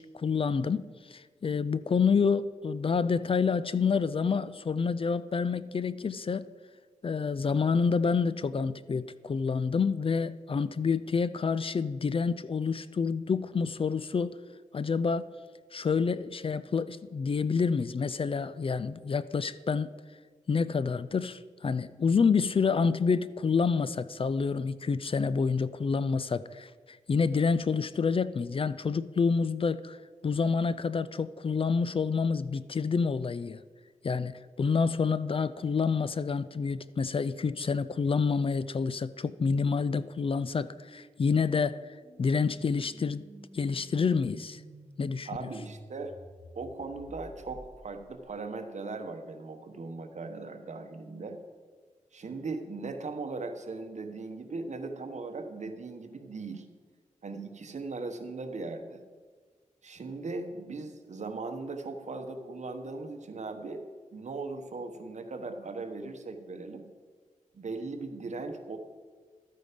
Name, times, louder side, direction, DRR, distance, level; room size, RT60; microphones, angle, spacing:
voice 1, 0.0-6.5 7.0-14.4 14.7-15.3 15.7-19.9 20.5-30.0 30.2-33.6 34.0-41.8 42.2-43.2 43.5-44.6 45.0-45.3, left 5 dB, 40° left, 15 dB, 0.4 m, -28 dB
sound 1, 38.2-48.3, right 1 dB, 5° right, 2.2 m, -53 dB
voice 2, 45.2-46.1 46.5-51.4 52.1-56.7 57.2-59.0 59.8-63.8 64.1-66.8 67.5-68.8, right 3 dB, 60° right, 6 dB, 1.2 m, -38 dB
13.0 x 9.2 x 5.2 m, 1.5 s
wide cardioid pair, 90°, 14 cm